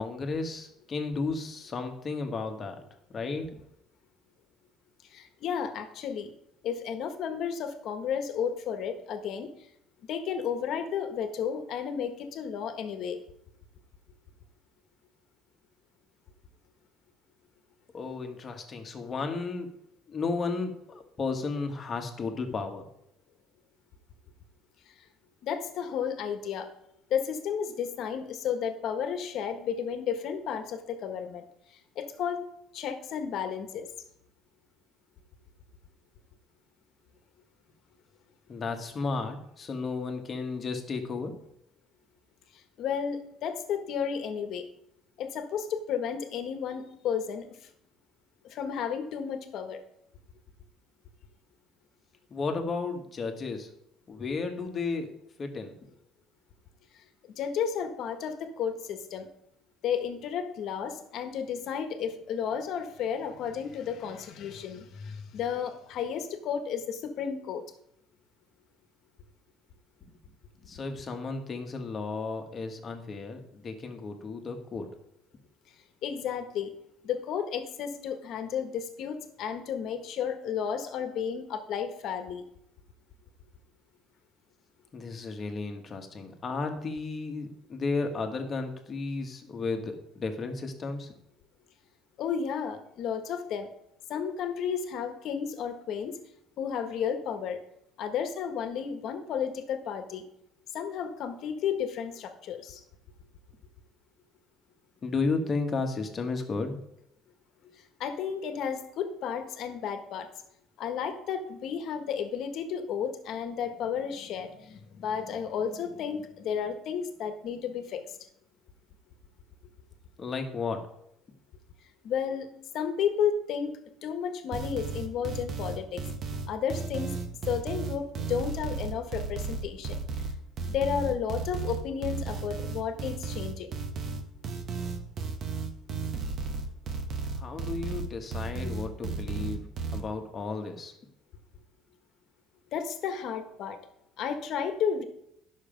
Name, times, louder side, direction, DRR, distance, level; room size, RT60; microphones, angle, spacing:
voice 1, 0.0-2.8 3.1-3.6 17.9-19.7 20.1-22.8 38.5-41.4 52.3-53.7 54.1-55.1 55.4-55.7 70.6-74.9 84.9-91.1 105.0-106.8 120.2-120.8 137.4-139.6 139.9-140.9, left 4 dB, 30° left, 4 dB, 1.5 m, -33 dB
voice 2, 5.1-6.3 6.6-9.5 10.1-13.2 25.4-26.7 27.1-31.4 32.0-32.4 32.7-33.9 42.8-44.7 45.2-47.4 48.5-49.8 57.4-59.3 59.8-67.6 76.0-76.7 77.0-82.4 92.2-93.7 94.1-96.2 96.6-97.6 98.0-100.2 100.7-102.8 108.0-110.3 110.8-118.0 122.0-126.0 126.5-127.2 127.5-130.0 130.7-133.7 138.6-138.7 142.7-143.8 144.2-145.0, left 7 dB, 55° left, 7 dB, 1.4 m, -32 dB
sound 1, 124.5-140.0, right 4 dB, 45° right, 1.2 m, -34 dB
11.0 x 6.5 x 5.2 m, 0.76 s
cardioid pair, 145°, 0 cm